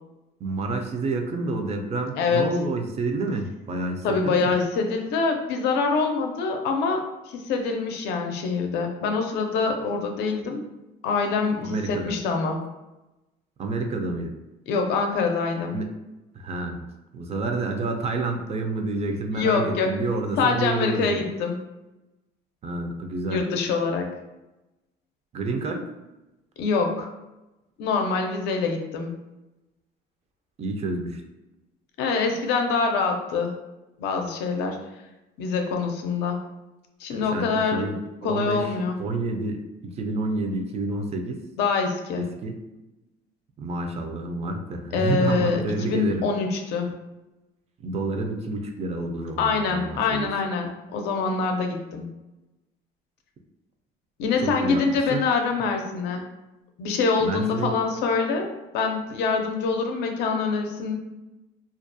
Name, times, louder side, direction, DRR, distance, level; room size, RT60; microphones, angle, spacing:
voice 1, 0.4-4.5 11.7-12.1 13.6-14.3 15.7-15.9 16.3-16.8 17.1-21.2 22.6-23.5 25.3-25.9 30.6-31.2 37.1-38.7 39.0-39.6 39.9-41.4 42.1-42.6 43.6-46.3 47.8-50.3 54.4-54.8 55.1-55.2 57.2-57.8, right 3 dB, 40° right, 4 dB, 0.4 m, -29 dB
voice 2, 4.0-10.6 11.0-12.6 14.7-15.8 19.3-19.9 20.4-21.6 23.3-24.1 26.6-27.1 27.8-29.1 32.0-33.5 34.0-34.8 35.4-36.4 37.0-37.9 38.2-39.0 41.6-42.2 44.9-46.9 49.4-52.1 54.2-56.2 56.8-60.9, left 4 dB, 85° left, 4 dB, 0.4 m, -25 dB
2.3 x 2.1 x 2.6 m, 0.99 s
cardioid pair, 110°, 17 cm